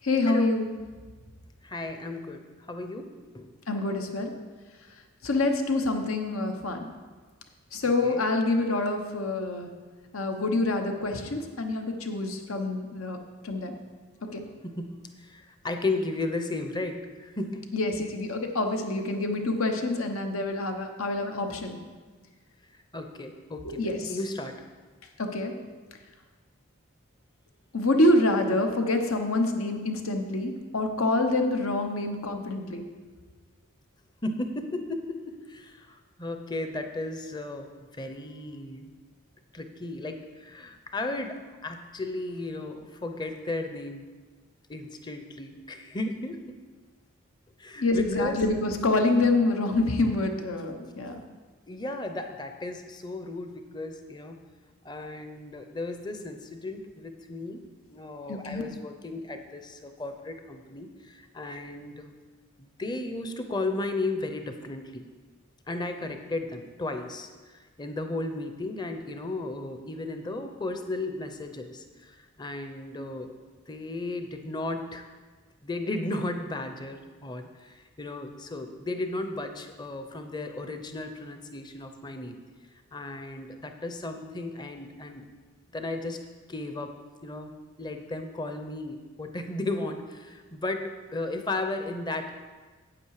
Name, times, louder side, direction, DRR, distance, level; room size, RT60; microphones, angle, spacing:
voice 1, 0.0-0.7 3.7-4.3 5.2-6.9 7.7-9.7 10.1-13.2 13.4-13.7 14.3-14.4 17.7-21.8 23.6-24.0 25.2-25.5 27.7-32.8 47.8-51.2 58.3-58.6, left 2 dB, 85° left, 5 dB, 1.1 m, -26 dB
voice 2, 1.6-3.5 8.0-8.2 14.2-17.6 22.9-24.6 34.2-38.9 39.5-44.1 44.7-46.6 47.6-48.4 51.7-54.4 54.8-57.6 57.9-62.0 62.6-65.0 65.7-73.3 73.7-75.1 75.6-82.4 82.9-85.2 85.7-86.2 86.5-86.9 87.2-87.5 87.8-92.4, left 2 dB, 20° left, 6 dB, 0.6 m, -35 dB
8.7 x 8.2 x 4.8 m, 1.4 s
head